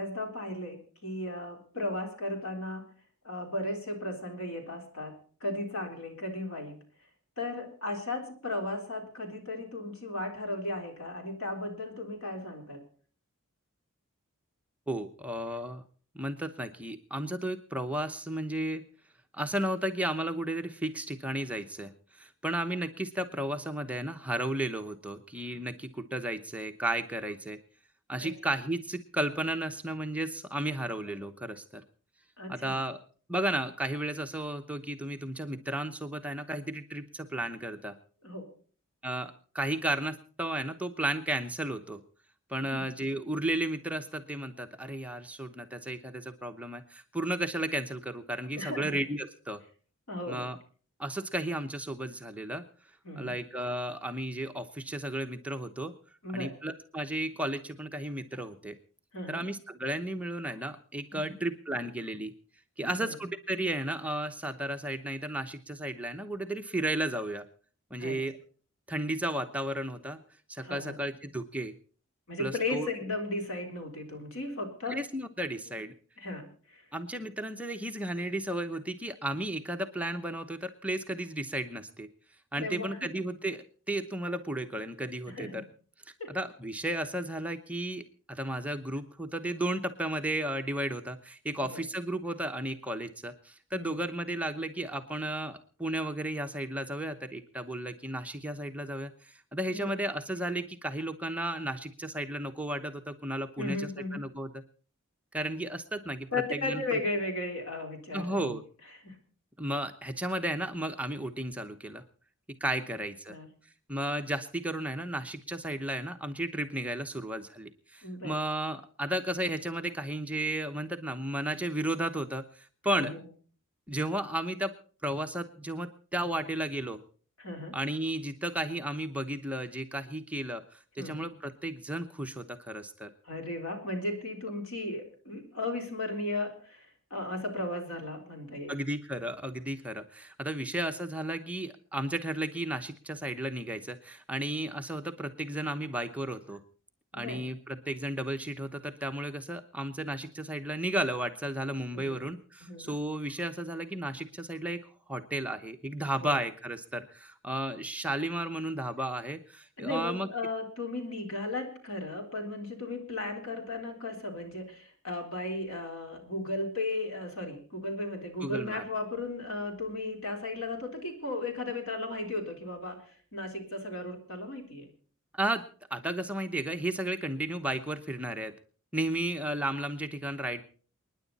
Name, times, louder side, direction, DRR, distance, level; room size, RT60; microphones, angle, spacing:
voice 1, 0.0-2.9 3.2-5.1 5.4-6.7 7.4-12.8 28.2-28.3 32.4-32.8 38.2-38.5 42.7-42.8 48.6-49.0 50.1-50.4 53.0-53.3 56.2-56.5 59.1-59.5 61.1-61.3 62.8-63.1 68.0-68.2 70.6-71.0 72.3-75.0 76.2-76.8 82.5-83.0 85.3-85.6 86.2-86.3 91.7-91.8 93.7-94.0 99.7-99.9 103.6-104.3 106.3-108.6 109.0-109.2 113.3-113.5 118.0-118.4 122.9-123.3 127.4-127.7 131.0-131.3 133.2-138.7 147.1-147.4 151.9-152.3 152.6-153.0 156.2-156.4 159.8-174.9, left 2 dB, 70° left, 4 dB, 4.0 m, -35 dB
voice 2, 14.9-15.8 16.1-18.9 19.3-27.6 28.1-31.8 32.5-33.0 33.3-38.0 39.0-42.0 42.5-49.6 50.3-50.6 51.0-52.6 53.2-55.9 56.3-58.8 59.3-62.3 62.8-67.5 67.9-68.3 68.9-70.2 70.5-71.7 72.4-72.9 74.9-75.9 76.9-82.1 82.5-85.6 86.3-104.5 105.3-106.3 106.6-107.0 108.1-108.6 109.6-112.0 112.6-113.3 113.9-123.1 123.9-124.7 125.0-127.0 127.7-133.1 138.7-146.6 147.1-154.8 155.1-160.3 168.4-168.9 175.3-175.6 175.9-178.5 178.9-180.6, right 1 dB, 5° right, 5 dB, 0.9 m, -34 dB
28.5 x 10.0 x 4.1 m, 0.42 s
head